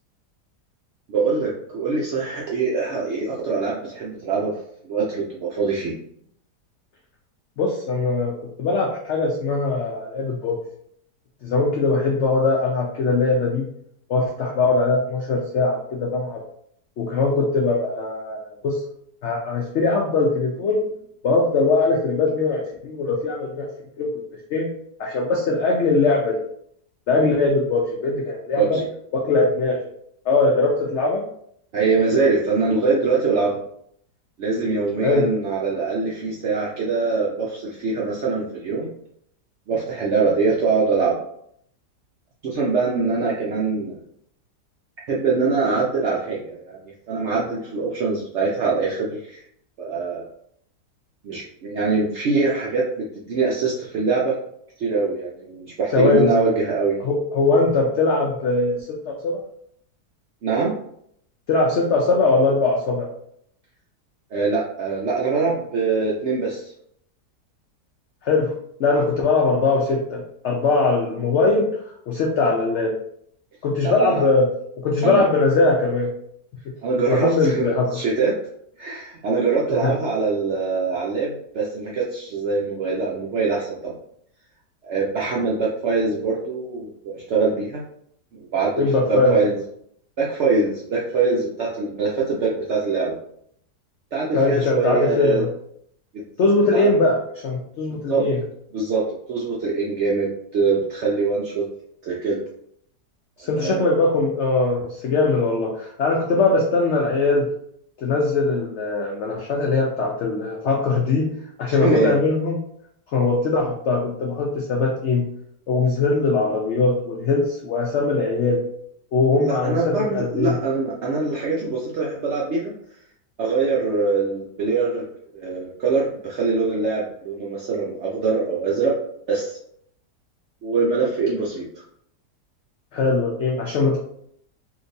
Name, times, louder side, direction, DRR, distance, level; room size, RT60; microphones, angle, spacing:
voice 1, 1.1-4.5 4.8-6.0 28.6-28.9 31.7-33.6 34.4-38.9 39.7-41.2 42.4-44.0 45.1-46.8 47.1-49.4 49.8-50.2 51.2-54.3 54.8-57.0 60.4-60.7 64.3-66.7 73.8-74.2 75.0-75.2 76.8-78.3 78.8-84.0 84.8-87.8 88.5-89.5 90.2-93.1 94.1-95.4 96.7-96.9 97.9-98.2 98.7-99.0 99.3-101.6 102.0-102.4 103.4-103.9 111.7-112.1 119.4-122.7 123.4-125.0 125.3-128.9 129.3-129.5 130.6-131.8, right 4 dB, 70° right, -4 dB, 0.6 m, -23 dB
voice 2, 7.6-8.3 8.6-10.6 11.4-13.7 14.1-16.4 17.0-18.8 19.2-20.8 21.2-23.7 24.0-24.1 24.5-24.7 25.0-26.4 27.1-28.8 29.1-29.8 30.3-31.2 35.0-35.3 55.9-56.5 57.0-59.4 61.5-63.1 68.2-68.5 68.8-71.7 72.1-72.9 73.6-74.5 74.8-76.1 77.1-78.0 79.8-79.9 88.8-89.4 94.3-95.5 96.4-98.4 103.4-107.5 108.0-111.3 111.6-112.6 113.1-115.3 115.7-118.6 119.1-120.6 132.9-134.0, left 3 dB, 90° left, 0 dB, 0.6 m, -21 dB
3.8 x 2.6 x 2.6 m, 0.70 s
omnidirectional pair, 1.8 m